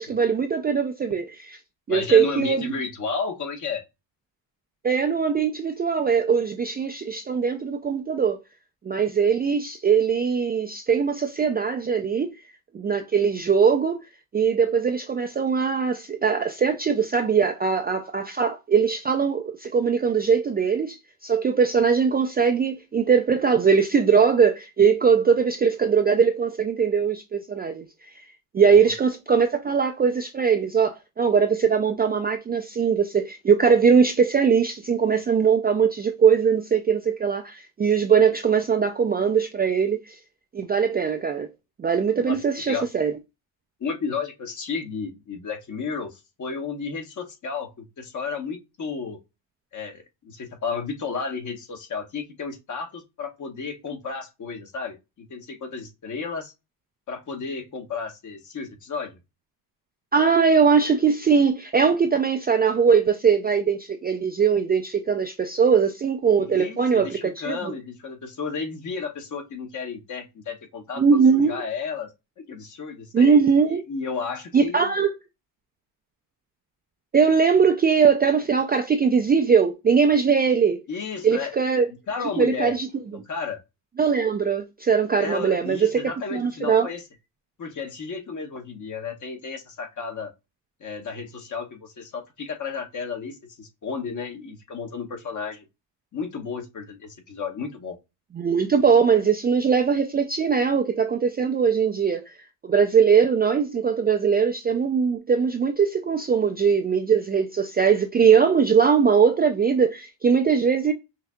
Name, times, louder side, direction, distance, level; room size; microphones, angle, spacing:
voice 1, 0.0-1.6 1.9-2.8 4.8-8.4 8.8-12.3 12.7-14.0 14.3-27.8 28.5-40.2 40.5-41.5 41.8-43.1 60.1-67.7 71.0-71.6 73.1-73.8 74.5-75.1 77.1-80.8 81.2-81.9 82.4-82.9 83.1-83.2 84.0-86.9 98.4-102.3 102.6-110.9, right 6 dB, 25° right, 0.4 m, -21 dB
voice 2, 1.9-3.8 28.6-28.9 42.2-42.9 43.8-49.2 49.7-56.5 57.1-59.2 66.4-72.1 72.4-73.4 73.7-75.0 80.9-81.5 82.1-82.8 83.3-83.6 85.2-87.0 87.6-90.3 90.8-95.6 96.1-98.0, left 5 dB, 40° left, 1.2 m, -33 dB
5.6 x 2.7 x 2.2 m
cardioid pair, 120°, 44 cm